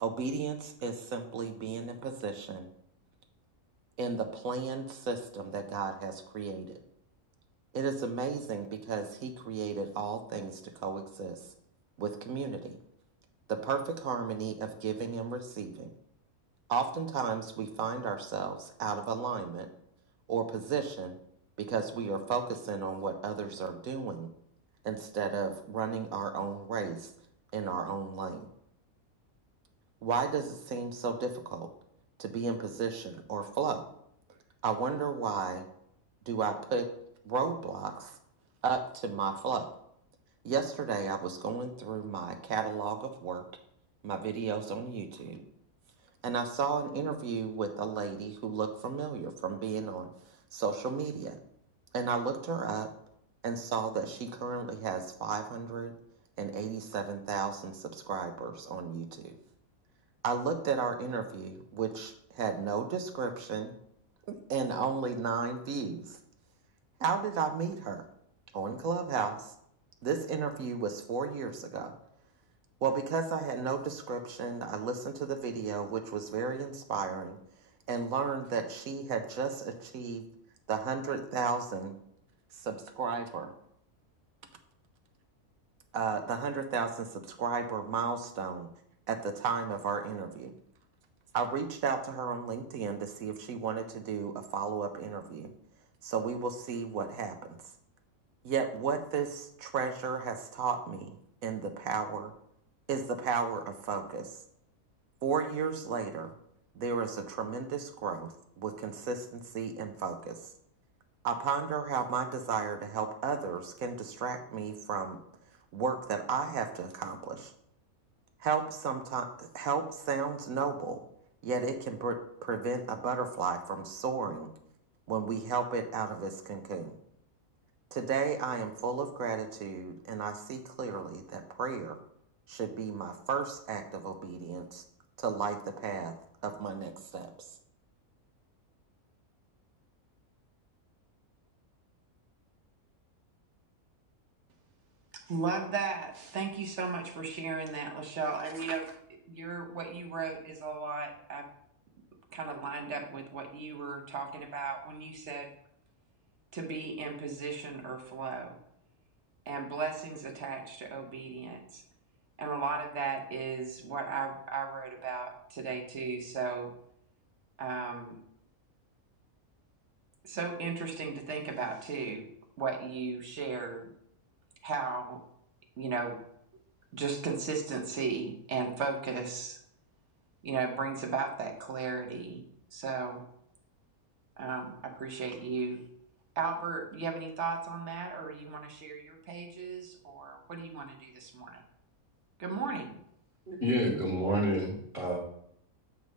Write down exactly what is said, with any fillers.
Obedience is simply being in position in the planned system that God has created. It is amazing because He created all things to coexist with community, the perfect harmony of giving and receiving. Oftentimes we find ourselves out of alignment or position because we are focusing on what others are doing instead of running our own race in our own lane. Why does it seem so difficult to be in position or flow? I wonder, why do I put roadblocks up to my flow? Yesterday I was going through my catalog of work, my videos on YouTube, and I saw an interview with a lady who looked familiar from being on social media. And I looked her up and saw that she currently has five hundred eighty-seven thousand subscribers on YouTube. I looked at our interview, which had no description and only nine views. How did I meet her? On Clubhouse. This interview was four years ago. Well, because I had no description, I listened to the video, which was very inspiring, and learned that she had just achieved the one hundred thousand subscriber, uh, the one hundred thousand subscriber milestone at the time of our interview. I reached out to her on LinkedIn to see if she wanted to do a follow-up interview, so we will see what happens. Yet what this treasure has taught me in the power is the power of focus. Four years later, there is a tremendous growth with consistency and focus. I ponder how my desire to help others can distract me from work that I have to accomplish. Help sometimes help sounds noble, yet it can pre- prevent a butterfly from soaring when we help it out of its cocoon. Today I am full of gratitude, and I see clearly that prayer should be my first act of obedience to light the path of my next steps. Love that. Thank you so much for sharing that, Lachelle. And you know, your what you wrote is a lot. I kind of lined up with what you were talking about when you said to be in position or flow, and blessings attached to obedience. And a lot of that is what I, I wrote about today too. So, um, so interesting to think about too, what you shared. How, you know, just consistency and focus, you know, brings about that clarity. So um, I appreciate you. Albert, do you have any thoughts on that, or you want to share your pages, or what do you want to do this morning? Good morning. Yeah, good morning. Uh,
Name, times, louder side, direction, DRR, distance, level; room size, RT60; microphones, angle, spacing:
voice 1, 0.0-2.7 4.0-6.8 7.7-11.5 12.0-12.8 13.5-15.9 16.7-19.7 20.3-21.2 21.6-24.3 24.8-27.1 27.5-28.5 30.0-31.7 32.2-33.8 34.6-35.6 36.3-36.9 37.2-38.2 38.6-39.7 40.4-43.4 44.0-45.4 46.2-51.4 51.9-52.9 53.4-55.9 56.4-59.4 60.2-63.7 64.3-66.2 67.0-68.0 68.5-69.5 70.0-71.9 72.8-77.4 77.9-80.2 80.7-81.9 82.5-83.5 85.9-88.7 89.1-90.5 91.3-95.5 96.0-97.4 98.4-102.3 102.9-104.4 105.2-106.3 106.7-110.5 111.2-115.2 115.7-117.5 118.4-121.0 121.4-124.5 125.1-127.0 127.9-132.0 132.5-134.8 135.2-136.1 136.4-137.5, right 5 dB, 70° right, 6 dB, 1.1 m, -34 dB
voice 2, 145.3-151.5 152.3-155.5 156.5-158.6 159.5-161.8 162.4-166.7 167.6-168.2 170.2-172.3 172.6-173.9 174.6-175.2 175.8-176.2 176.9-179.6 180.4-182.4 182.7-183.2 184.4-185.8 186.4-191.6 192.4-193.0, right 5 dB, 55° right, 3 dB, 1.3 m, -36 dB
voice 3, 193.5-195.2, equal, 35° right, -2 dB, 1.5 m, -29 dB
8.1 x 3.2 x 5.2 m, 0.70 s
omnidirectional pair, 1.5 m